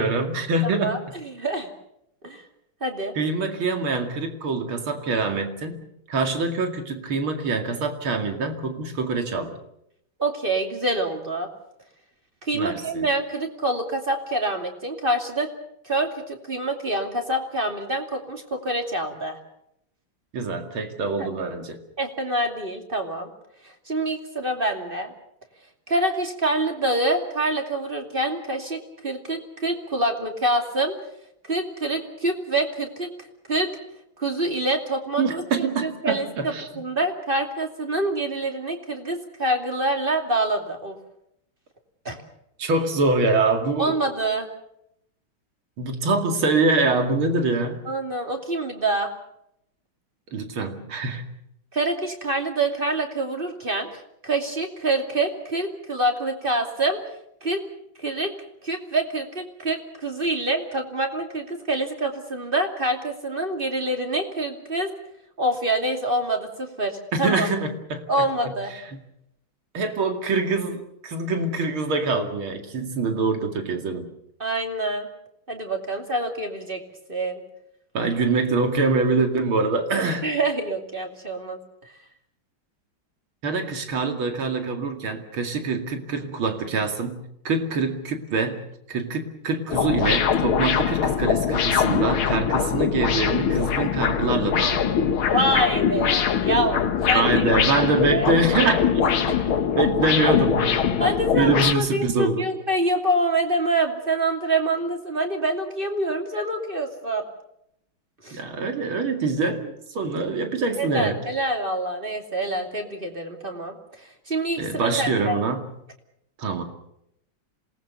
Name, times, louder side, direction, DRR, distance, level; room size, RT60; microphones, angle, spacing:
voice 1, 0.0-0.9 3.2-5.8 6.1-9.6 12.5-13.1 20.3-21.8 35.2-36.7 42.6-44.0 45.8-47.8 50.3-51.2 67.2-68.5 69.7-74.1 77.9-80.2 83.4-95.0 97.1-99.1 99.7-101.0 101.4-102.5 108.3-111.2 114.6-115.7 116.4-116.6, right 3 dB, 80° right, 6 dB, 3.2 m, -25 dB
voice 2, 0.6-1.7 2.2-2.4 2.8-3.1 10.2-11.5 12.4-15.5 15.8-19.4 21.2-21.3 22.0-23.3 23.9-25.1 25.9-30.9 31.5-33.1 33.5-33.7 34.2-41.0 42.0-42.2 43.8-44.5 47.8-49.1 51.7-53.9 54.2-57.0 57.4-57.6 58.0-58.3 58.6-64.9 65.4-67.5 68.1-68.7 74.4-75.1 75.5-76.8 77.1-77.4 80.2-81.6 95.3-96.8 97.1-97.4 98.1-98.3 99.0-99.1 101.0-107.2 108.2-108.4 110.8-113.8 114.3-115.4, right 1 dB, 25° right, 4 dB, 2.8 m, -26 dB
sound 1, 89.7-101.7, left 8 dB, 80° left, 2.2 m, -22 dB
27.0 x 19.5 x 6.9 m, 0.76 s
omnidirectional pair, 2.2 m